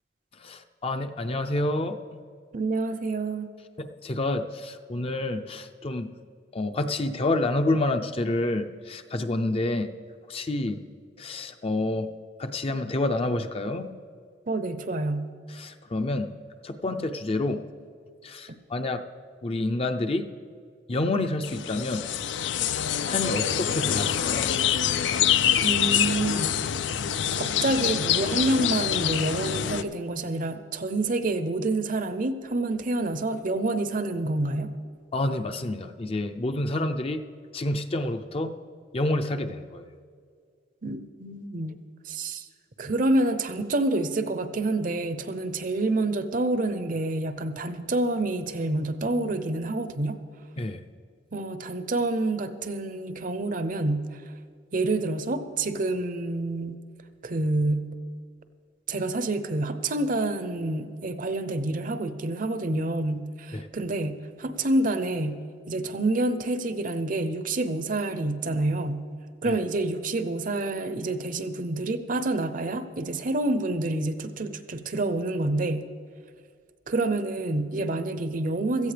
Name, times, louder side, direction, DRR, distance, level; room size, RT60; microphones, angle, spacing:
voice 1, 0.4-2.0 3.8-6.1 6.5-9.9 10.3-10.8 11.2-12.1 12.4-13.9 15.5-16.3 16.6-17.6 18.2-19.0 19.4-20.3 20.9-22.0 22.8-24.5 35.1-37.2 37.5-38.6 38.9-39.9 50.6-50.8 63.5-63.7 69.4-69.6, left 2 dB, 35° left, 7 dB, 0.5 m, -28 dB
voice 2, 2.5-3.5 14.5-15.3 25.6-26.6 27.3-34.7 40.8-41.7 42.0-42.5 42.8-50.2 51.3-54.2 54.7-56.8 57.2-57.9 58.9-65.4 65.7-69.0 69.4-75.8 76.9-78.9, right 2 dB, 50° right, 10 dB, 0.7 m, -28 dB
sound 1, 21.4-29.8, left 10 dB, 85° left, 0.4 m, -25 dB
16.5 x 14.0 x 3.4 m, 2.1 s
head